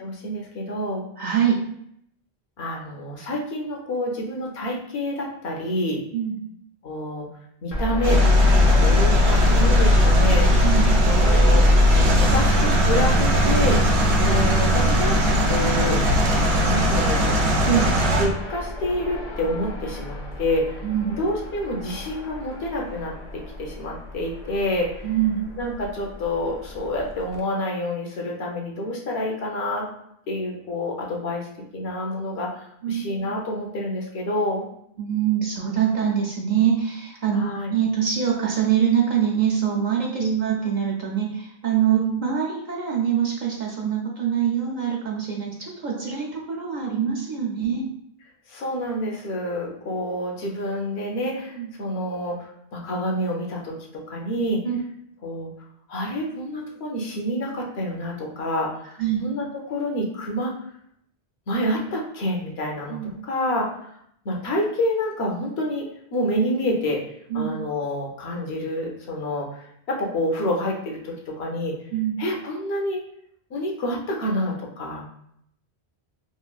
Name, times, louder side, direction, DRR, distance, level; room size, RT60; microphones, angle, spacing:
voice 1, 0.0-1.0 2.6-6.0 6.8-7.3 7.6-8.2 8.6-10.8 11.0-13.8 14.2-16.0 16.6-17.9 18.2-20.8 21.1-25.0 25.6-29.9 30.3-34.7 37.3-37.8 40.2-40.5 41.9-42.2 48.5-52.4 52.7-54.6 55.2-55.5 55.9-60.5 61.5-63.7 64.2-67.0 67.3-71.7 72.2-73.0 73.5-75.0, left 1 dB, 80° left, -1 dB, 0.9 m, -28 dB
voice 2, 1.2-1.6 6.1-6.4 10.6-10.9 17.6-17.9 20.8-21.1 25.0-25.4 32.8-33.1 35.0-47.9 51.6-51.7 54.6-54.8 59.0-59.2 62.9-63.1 67.3-67.5 71.9-72.2, right 8 dB, 55° right, -2 dB, 0.6 m, -24 dB
helicopter circling, 7.7-27.4, equal, 55° left, 0.5 m, -26 dB
sound 1, 8.0-18.3, equal, 90° right, 0.9 m, -19 dB
3.0 x 2.5 x 2.3 m, 0.72 s
omnidirectional pair, 1.1 m